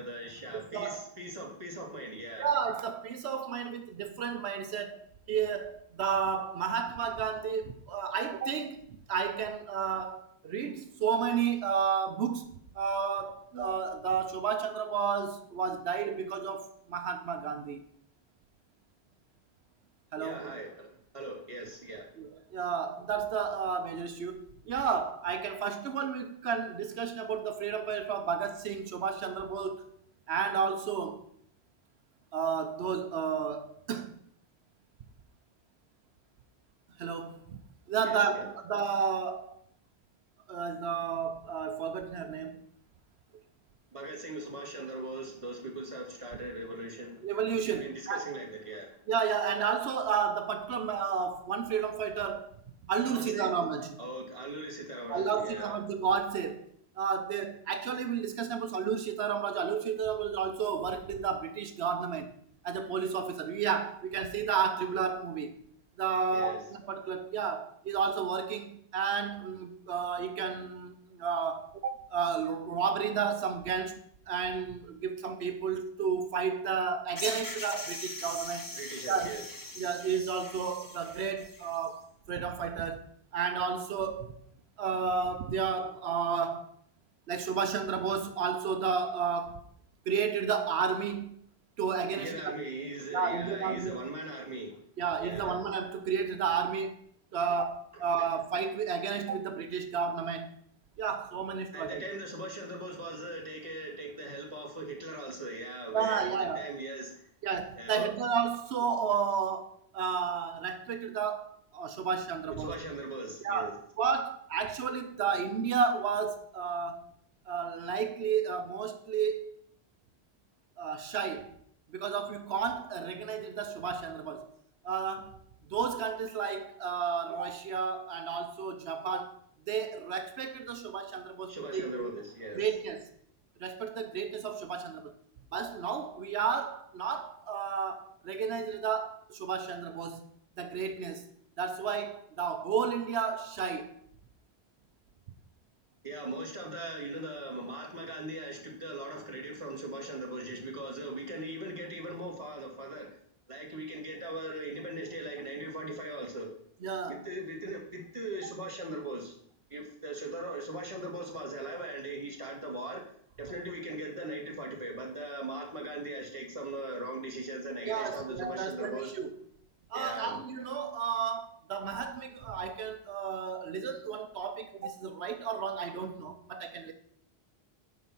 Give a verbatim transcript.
The sha- peace, peace of peace of mind. Yeah. Yeah, it's a peace of mind with different mindset. Here, the Mahatma Gandhi. Uh, I think I can uh, read so many uh, books. Uh, uh, the Subhash Chandra was was died because of Mahatma Gandhi. Yeah. Hello. Hi. Hello. Yes. Yeah. Yeah, that's the uh, major issue. Yeah, I can first of all we can discussion about the freedom fighter from Bhagat Singh, Subhash Chandra Bose, and also uh, those. Uh, hello. Yeah, the Yeah. Yeah. the uh, the uh, I forgot her name. Bhagat Singh, Subhash Chandra Bose. Those people have started revolution. We've been Revolution. discussing like that. Yeah. Yeah, yeah, and also uh, the particular uh, one freedom fighter, Allur Sitaramaj. Oh, Alluri Sitaramaju. Allah Yeah. Sitaram, the God say. Uh, they actually will discuss about Allur Sitaram Raj. Allur Sitaram Raj also worked with the British government as a police officer. Yeah, we can see the Triple R movie. The, Yes. the particular yeah is also working and mm, uh, he can uh, uh, robbery the some guns and give some people to fight the against the British government. Britishers. Yeah, Yes. yeah, he is also the great uh, freedom fighter and also uh, they are uh, like Subhash Chandra Bose also the uh, created the army to against Indian the Army is yeah, Indian yeah, is a army. one man army. Yeah, it's the Yeah. one man have to create the army uh, uh, fight with, against with the British government. Yeah, so many At that stories. time, the Subhash Chandra Bose was uh, take a, take the help of Hitler also. Yeah. We, Yeah, yeah, at that yeah. time, yes. Yeah, the Uh, Hitler also uh, uh, respected the uh, Subhash Chandra Bose. Subhash Chandra Bose. Yeah, Yes. but actually the India was uh, uh, likely uh, mostly uh, shy because of you can't uh, recognize it the Subhash Chandra Bose. Uh, those countries like uh, Russia and also Japan, they respected the Subhash Chandra Bose Subhash Chandra Bose. Yes. greatness, respect the greatness of Subhash Chandra Bose. But now we are not uh, recognizing the Subhash Chandra Bose, the greatness. That's why the whole India shy. Yeah, most of the, you know, the Mahatma Gandhi has took a lot of credit from Subhash Chandra Bose just because uh, we can even get even more farther, further. Like we can get our Independence Day like nineteen forty-five also. Yeah, With, with, with Subhash Chandra Bose. If the Sudhar- Subhash Chandra Bose was alive and he started the war, definitely we can get the nineteen forty-five. But the Mahatma Gandhi has taken some uh, wrong decisions and against yes, of the that, Subhash that's Chandra the Bose. issue. Uh, Yeah. and you know, uh, the Mahatma, uh, I can uh, listen to one topic. This is right or wrong, I don't know, but I can.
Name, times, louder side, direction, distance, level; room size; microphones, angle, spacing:
voice 1, 0.0-2.5 20.2-22.1 38.0-38.5 43.9-47.2 47.6-49.0 53.1-53.5 54.0-55.8 66.3-66.6 78.7-79.4 92.1-94.8 95.2-95.6 97.9-98.3 101.7-107.3 107.8-108.1 112.6-113.7 131.5-132.7 146.0-153.1 153.5-156.5 157.1-159.4 159.7-163.1 163.4-169.1 169.9-170.4, right 2 dB, 30° right, 1.8 m, -40 dB
voice 2, 0.5-1.1 2.4-17.8 20.1-20.6 22.2-29.9 30.3-31.3 32.3-34.2 37.0-37.6 37.9-39.6 40.5-42.6 47.2-48.3 49.1-52.5 52.9-54.0 55.1-56.7 57.0-62.3 62.6-65.6 66.0-74.0 74.3-78.7 79.1-79.3 79.8-83.0 83.3-84.4 84.8-86.7 87.3-89.6 90.1-91.3 91.8-92.6 93.1-93.9 95.0-97.0 97.3-100.5 101.0-102.0 105.9-106.7 107.4-112.7 113.4-117.1 117.5-119.6 120.8-121.5 121.9-124.5 124.8-125.4 125.7-129.4 129.7-132.1 132.5-133.1 133.6-135.1 135.5-140.3 140.6-141.3 141.6-144.0 156.8-157.2 167.8-169.3 169.9-176.9, right 6 dB, 90° right, 1.0 m, -32 dB
sound 1, 77.2-81.9, left 2 dB, 20° left, 0.9 m, -41 dB
9.4 x 4.1 x 6.0 m
omnidirectional pair, 1.0 m